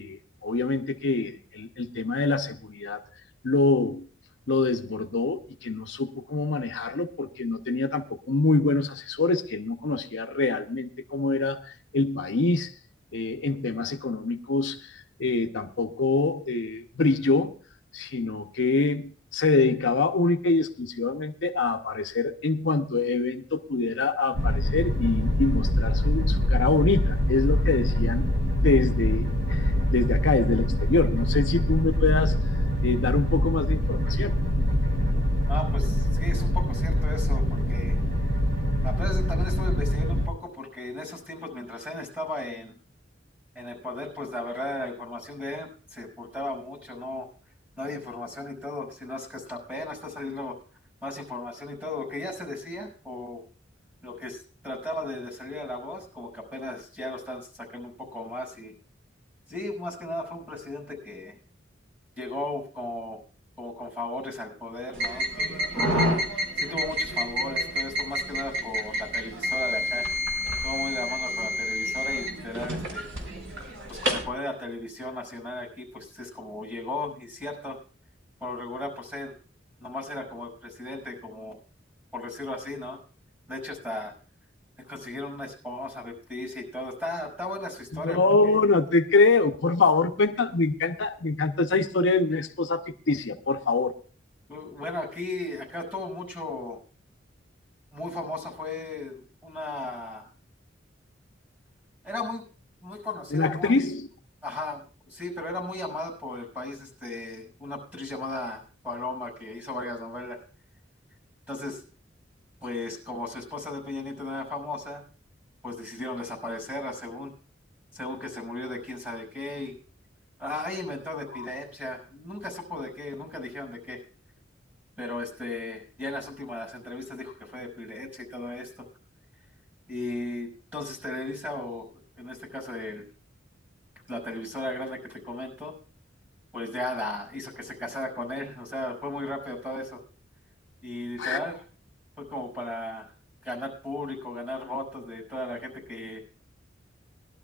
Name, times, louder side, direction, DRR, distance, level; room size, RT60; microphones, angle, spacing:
voice 1, 0.0-3.0 3.4-4.1 4.5-12.7 13.1-17.5 17.9-28.3 28.6-32.4 32.8-34.3 88.0-93.9 103.3-104.1 121.4-121.5 141.2-141.4, left 3 dB, 75° left, 5 dB, 0.8 m, -25 dB
sound 1, 24.3-40.3, equal, 50° right, 2.9 m, -24 dB
voice 2, 35.5-38.0 38.8-42.8 43.5-47.3 47.8-50.6 51.0-53.4 54.0-58.7 59.5-61.4 62.2-63.2 63.6-65.6 66.6-70.1 70.6-73.1 73.9-77.8 78.4-79.3 79.8-81.6 82.1-83.0 83.5-84.1 84.8-88.2 94.5-96.8 97.9-100.3 102.0-102.4 102.8-103.8 104.4-110.4 111.5-111.8 112.6-115.0 115.6-117.3 117.9-119.8 120.4-124.0 125.0-128.9 129.9-131.9 132.2-133.0 134.1-135.7 136.5-140.0 140.8-141.6 142.2-143.1 143.4-146.2, left 2 dB, 10° right, 0 dB, 5.5 m, -36 dB
sound 2, 64.9-74.3, equal, 80° right, 4.0 m, -29 dB
21.0 x 12.0 x 2.4 m, 0.39 s
head